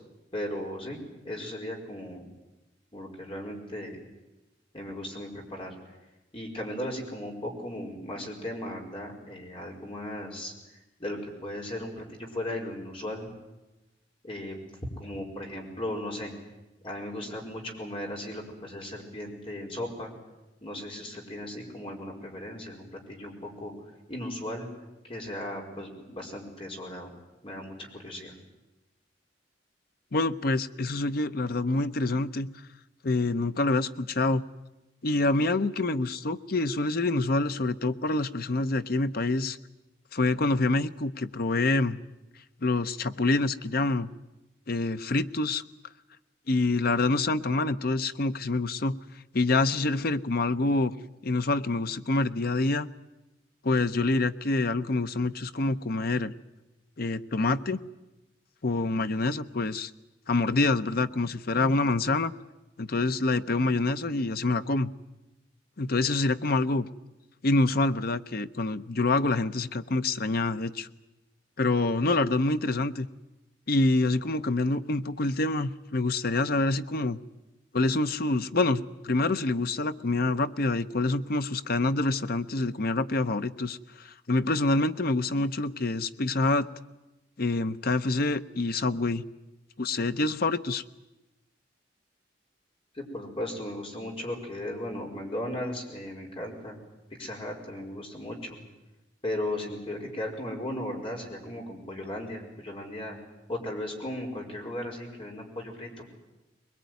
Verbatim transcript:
Pero sí, eso sería como, como lo que realmente eh, me gusta a mí preparar. Y cambiándolo así como un poco más el tema, ¿verdad? Eh, algo más de lo que puede ser un platillo fuera de lo inusual, eh, como por ejemplo, no sé, a mí me gusta mucho comer así lo que puede ser serpiente en sopa. No sé si usted tiene así como alguna preferencia, algún platillo un poco inusual que sea pues bastante de su agrado. Me da mucha curiosidad. Bueno, pues eso se oye, la verdad, muy interesante. Eh, nunca lo había escuchado. Y a mí algo que me gustó, que suele ser inusual, sobre todo para las personas de aquí de mi país, fue cuando fui a México que probé los chapulines que llaman eh, fritos y la verdad no estaban tan mal, entonces como que sí me gustó. Y ya si se refiere como a algo inusual que me gusta comer día a día, pues yo le diría que algo que me gusta mucho es como comer eh, tomate con mayonesa, pues a mordidas, ¿verdad? Como si fuera una manzana. Entonces la pego mayonesa y así me la como. Entonces eso sería como algo inusual, ¿verdad? Que cuando yo lo hago la gente se queda como extrañada, de hecho. Pero no, la verdad muy interesante. Y así como cambiando un poco el tema, me gustaría saber así como cuáles son sus, bueno, primero si le gusta la comida rápida y cuáles son como sus cadenas de restaurantes de comida rápida favoritos. A mí personalmente me gusta mucho lo que es Pizza Hut, em, K F C y Subway. ¿Usted tiene sus favoritos? Sí, por supuesto, me gusta mucho lo que es, bueno, McDonald's, eh, me encanta, Pizza Hut también me gusta mucho, pero si me tuviera que quedar con alguno, ¿verdad? Sería como con Pollolandia, Pollolandia, o tal vez con cualquier lugar así que venda pollo frito.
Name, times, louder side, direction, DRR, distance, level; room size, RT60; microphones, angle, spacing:
voice 1, 0.3-2.2 2.9-4.0 4.7-5.7 6.3-13.3 14.2-14.6 15.0-16.3 16.8-20.1 20.6-23.7 24.1-24.7 25.0-27.1 27.4-28.3 92.9-96.8 97.2-98.6 99.2-103.2 103.5-106.1, left 1 dB, 30° left, 1 dB, 5.0 m, -36 dB
voice 2, 30.1-32.5 33.0-34.4 35.0-39.6 40.1-42.0 42.6-44.1 44.7-45.6 46.5-49.0 49.3-51.0 51.2-52.9 53.6-56.3 57.0-57.8 58.6-59.9 60.3-62.3 62.8-64.9 65.8-66.9 67.4-70.9 71.6-73.1 73.7-77.2 77.7-86.7 87.4-89.2 89.8-90.8, left 2 dB, 55° left, 11 dB, 0.8 m, -26 dB
22.0 x 21.5 x 9.5 m, 1.0 s
head